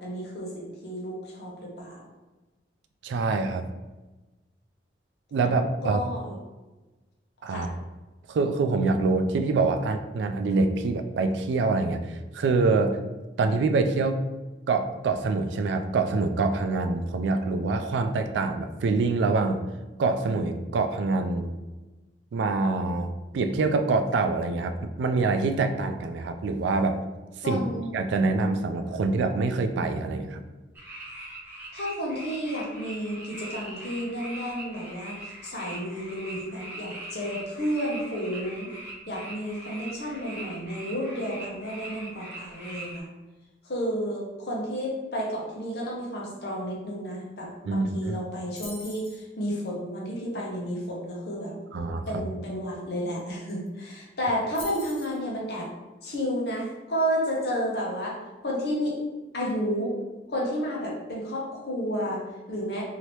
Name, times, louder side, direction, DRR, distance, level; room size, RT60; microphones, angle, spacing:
voice 1, 0.0-2.1 5.8-6.4 7.5-7.7 27.4-28.0 31.7-38.7 39.1-43.1 43.6-51.5 52.1-55.7 56.0-58.2 58.4-59.0 59.3-60.0 60.3-62.8, equal, 60° left, -3 dB, 0.9 m, -31 dB
voice 2, 3.0-3.7 5.3-6.0 7.4-7.7 8.3-12.1 12.3-13.0 13.4-14.2 14.7-19.6 20.0-21.5 22.3-27.0 27.4-27.6 27.9-30.4 47.7-48.2 51.7-52.2, right 3 dB, 80° right, 7 dB, 0.3 m, -25 dB
sound 1, 30.7-43.0, right 1 dB, 10° right, 0.8 m, -41 dB
sound 2, 48.6-49.2 53.2-53.3 53.5-53.8 54.5-55.2, left 2 dB, 30° left, 0.8 m, -42 dB
2.9 x 2.8 x 3.1 m, 1.2 s
head